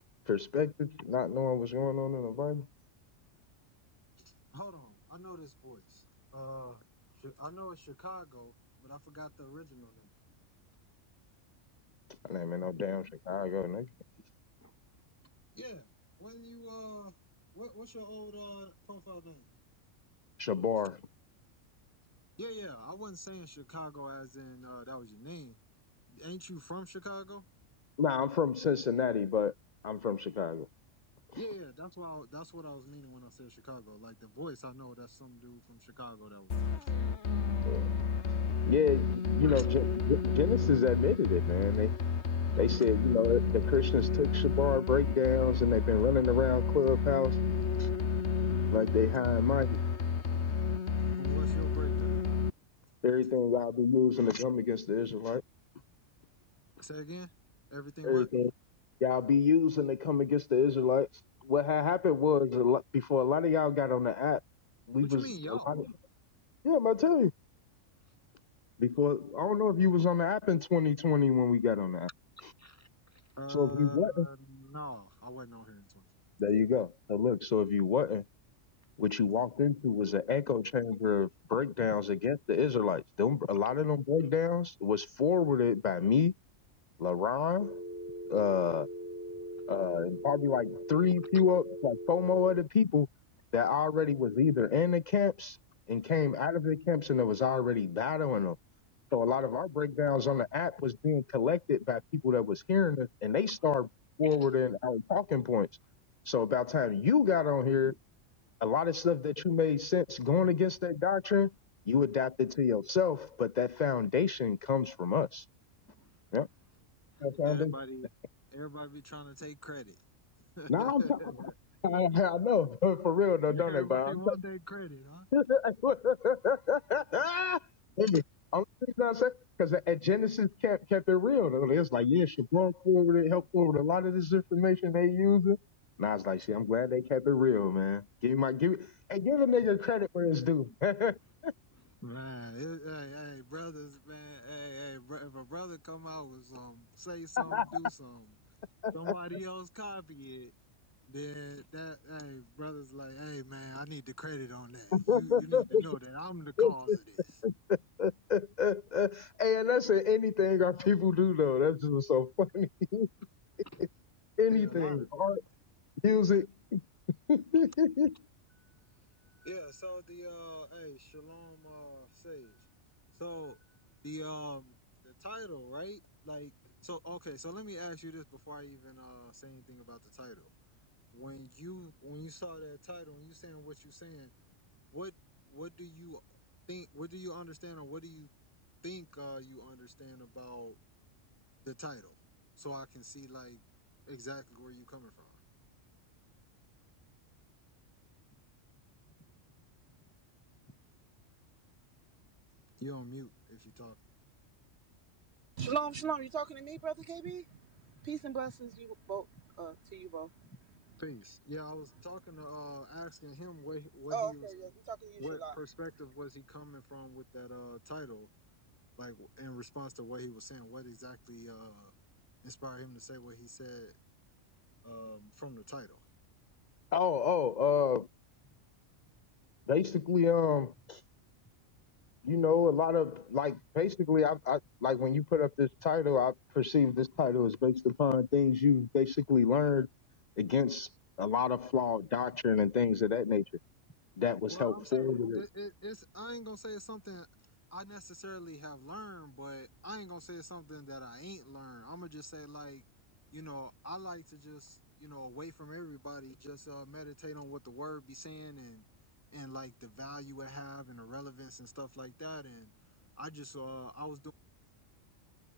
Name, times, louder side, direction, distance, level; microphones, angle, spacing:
voice 1, 0.3-2.7 12.2-13.9 20.4-21.0 28.0-29.5 29.8-30.7 37.7-37.8 38.7-41.9 42.6-47.3 47.8-47.9 48.7-49.8 53.0-55.4 58.0-58.5 59.0-61.1 61.4-64.4 64.9-65.8 66.6-67.3 68.8-72.1 73.5-74.3 76.4-78.2 79.0-86.3 87.0-87.8 88.3-88.9 89.7-93.1 93.5-95.6 95.9-98.6 99.1-103.9 104.2-105.7 106.2-107.9 108.6-111.5 111.9-115.5 116.3-116.5 117.2-117.7 120.7-121.2 121.8-124.3 125.3-127.7 128.0-128.2 128.5-128.6 129.0-135.6 136.0-141.2 141.4-141.5 147.5-147.7 148.8-149.1 154.9-155.9 156.6-157.0 157.4-163.1 163.8-163.9 164.4-165.4 166.0-166.8 167.3-168.1 226.9-228.1 229.7-231.0 232.2-239.9 240.4-240.9 241.2-243.4 244.2-245.4, left 7 dB, 40° left, 0.8 m, -28 dB
voice 2, 4.2-6.0 6.3-6.8 7.2-8.5 8.8-10.1 14.6-14.7 15.5-15.9 16.2-17.1 17.5-19.5 22.4-25.6 26.1-27.4 31.4-36.9 39.4-39.7 42.4-42.9 50.3-50.7 51.2-52.3 56.8-57.3 57.7-58.3 65.0-65.9 72.4-76.1 91.3-91.4 95.9-96.0 103.6-103.7 104.2-104.5 107.8-108.0 115.9-116.1 117.1-118.1 118.5-120.0 120.6-121.5 123.5-125.3 128.1-128.2 142.0-148.3 148.9-150.5 151.1-157.4 163.7-163.8 164.5-165.1 166.2-166.4 169.3-172.6 173.1-173.6 174.0-174.8 175.0-176.5 176.8-180.5 181.1-184.3 184.9-185.1 185.5-186.2 186.7-188.3 188.8-190.8 191.6-192.1 192.6-193.6 194.1-195.4 200.7-200.8 202.8-204.0 211.0-214.5 215.2-218.3 219.0-221.9 222.4-223.9 224.8-226.0 244.5-247.3 247.7-252.8 253.3-258.8 259.3-262.7 263.2-264.3, equal, 10° left, 6.1 m, -45 dB
sound 1, 36.5-52.5, left 6 dB, 60° left, 1.6 m, -31 dB
Telephone, 87.6-92.6, right 1 dB, 10° right, 3.4 m, -41 dB
voice 3, 205.6-207.5 208.0-209.3 209.6-210.3 214.1-215.5, right 6 dB, 60° right, 1.1 m, -38 dB
omnidirectional pair, 1.3 m